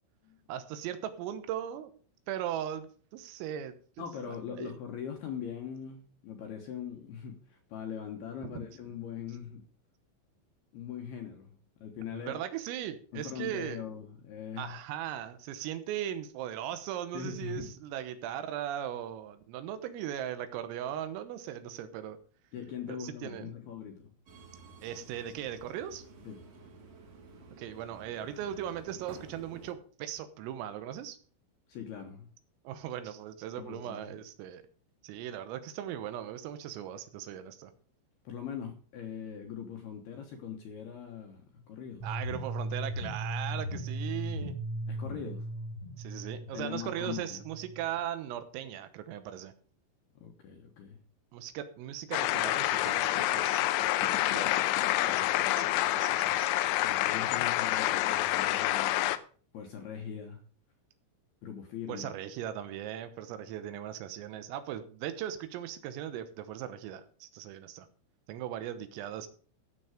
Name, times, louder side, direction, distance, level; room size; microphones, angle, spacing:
voice 1, 0.5-1.9 2.3-2.9 3.1-4.8 8.4-8.7 12.1-13.8 14.6-22.2 22.9-23.5 24.8-26.0 27.6-31.2 32.7-34.6 35.0-37.7 42.0-44.6 46.0-49.5 51.3-54.7 55.0-56.5 61.9-67.9 68.3-69.3, right 11 dB, 80° right, 3.7 m, -38 dB
voice 2, 4.0-9.6 10.7-12.4 13.1-14.8 17.1-17.7 22.5-24.1 26.2-26.4 31.7-32.3 33.6-34.1 38.2-42.1 44.9-45.5 46.5-47.4 50.2-51.0 56.8-59.1 59.5-60.4 61.4-62.1, left 8 dB, 70° left, 2.6 m, -41 dB
Subway metro underground, 24.3-29.7, right 3 dB, 65° right, 1.5 m, -52 dB
sound 1, 42.0-48.0, right 1 dB, 45° left, 1.9 m, -37 dB
sound 2, 52.1-59.2, left 15 dB, 90° left, 3.4 m, -28 dB
16.0 x 7.0 x 5.0 m
omnidirectional pair, 6.0 m